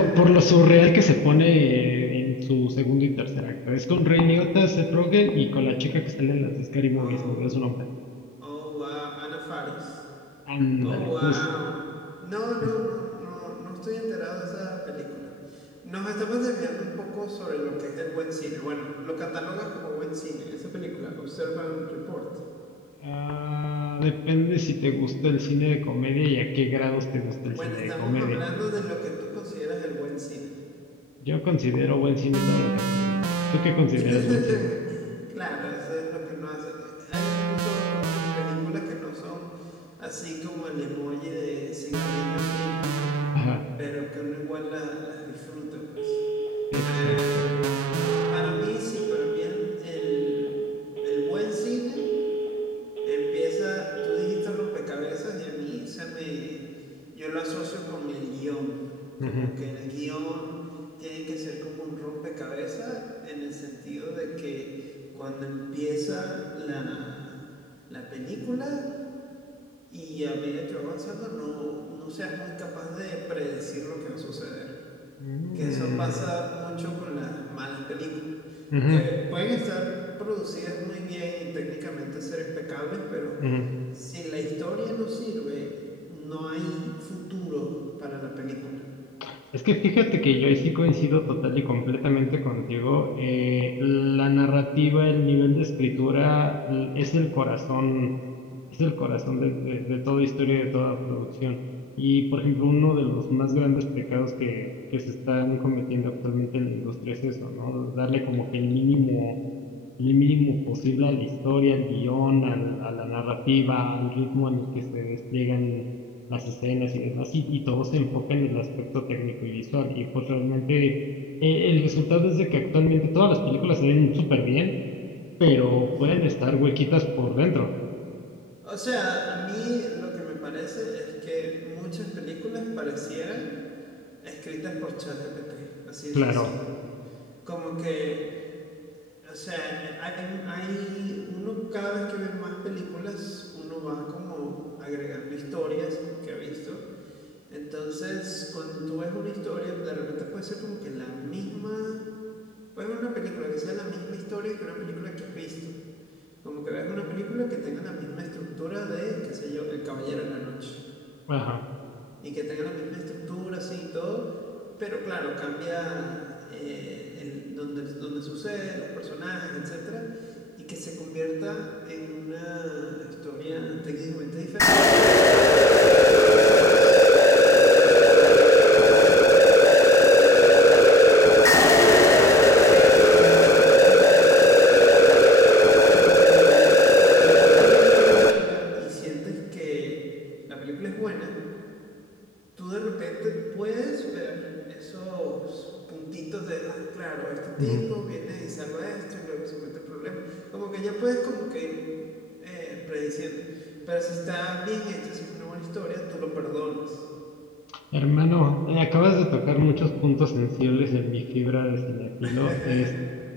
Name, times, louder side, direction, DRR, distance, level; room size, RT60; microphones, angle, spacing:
voice 1, 0.0-7.8 10.5-11.4 23.0-28.4 31.2-33.2 33.5-34.6 43.3-43.6 46.7-47.5 59.2-59.5 75.2-76.3 78.7-79.1 83.4-83.6 89.2-98.1 98.8-101.6 102.0-109.3 110.0-115.8 116.3-118.7 118.9-120.9 121.4-124.7 125.4-127.7 136.1-136.5 161.3-161.6 197.6-197.8 207.9-212.9, left 4 dB, 90° left, 10 dB, 0.5 m, -23 dB
voice 2, 6.9-7.4 8.4-10.0 10.8-11.8 12.2-22.3 27.5-30.5 33.9-38.0 38.3-39.7 40.0-42.9 43.8-46.2 46.8-47.6 48.3-50.6 51.0-52.1 53.1-56.6 57.1-58.8 59.2-60.6 61.0-64.7 65.1-67.4 67.9-68.9 69.9-74.7 75.5-78.6 78.9-83.4 83.9-88.8 126.0-126.4 128.6-133.6 134.2-136.6 137.5-138.2 139.2-146.8 147.5-152.0 152.8-155.7 156.4-160.8 162.2-164.3 164.8-175.0 176.0-181.2 181.6-185.4 185.9-186.7 187.0-190.0 190.5-191.4 192.6-201.8 202.4-207.1 212.2-212.9, equal, 5° right, -4 dB, 1.7 m, -33 dB
sound 1, 32.3-34.1 37.1-39.0 41.9-43.9 46.7-48.9, right 4 dB, 85° right, 0.5 m, -28 dB
Telephone, 46.0-46.5 47.0-47.5 48.0-48.5 49.0-49.5 50.0-50.5 51.0-51.5 52.0-52.5 53.0-53.5 54.0-54.5, right 4 dB, 35° right, 2.9 m, -28 dB
sound 2, 174.6-188.3, left 1 dB, 15° left, 0.4 m, -15 dB
15.5 x 10.5 x 3.6 m, 2.6 s
head